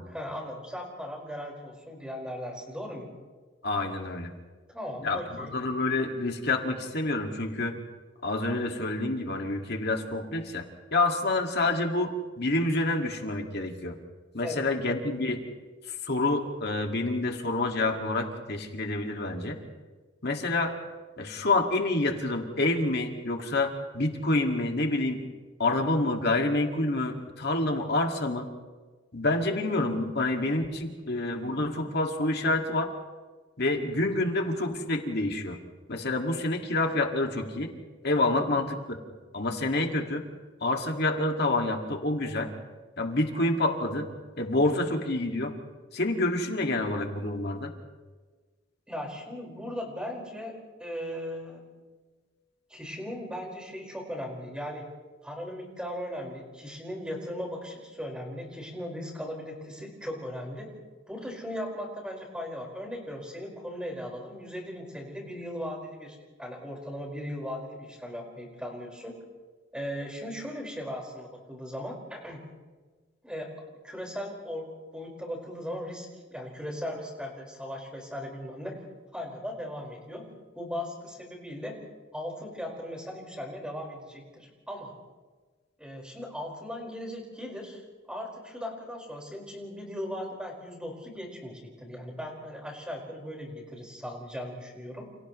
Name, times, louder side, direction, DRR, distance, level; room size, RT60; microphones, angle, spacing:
voice 1, 0.0-3.1 4.7-5.5 14.4-14.7 38.2-38.5 48.9-51.6 52.7-54.9 55.2-60.7 61.1-69.1 69.7-72.4 73.2-73.5 73.8-78.8 79.1-80.3 80.5-81.8 82.1-84.9 85.8-87.8 88.1-95.0, equal, 5° right, -1 dB, 5.0 m, -38 dB
voice 2, 3.6-4.3 5.0-7.8 8.2-10.6 10.9-14.0 14.3-15.4 15.9-19.6 20.2-20.7 21.2-25.2 25.6-28.5 29.1-32.9 33.6-35.6 35.9-37.7 38.0-39.0 39.3-40.3 40.6-42.5 43.0-44.1 44.4-45.5 45.9-47.7, left 2 dB, 55° left, 3 dB, 2.1 m, -28 dB
29.5 x 29.0 x 3.2 m, 1.4 s
head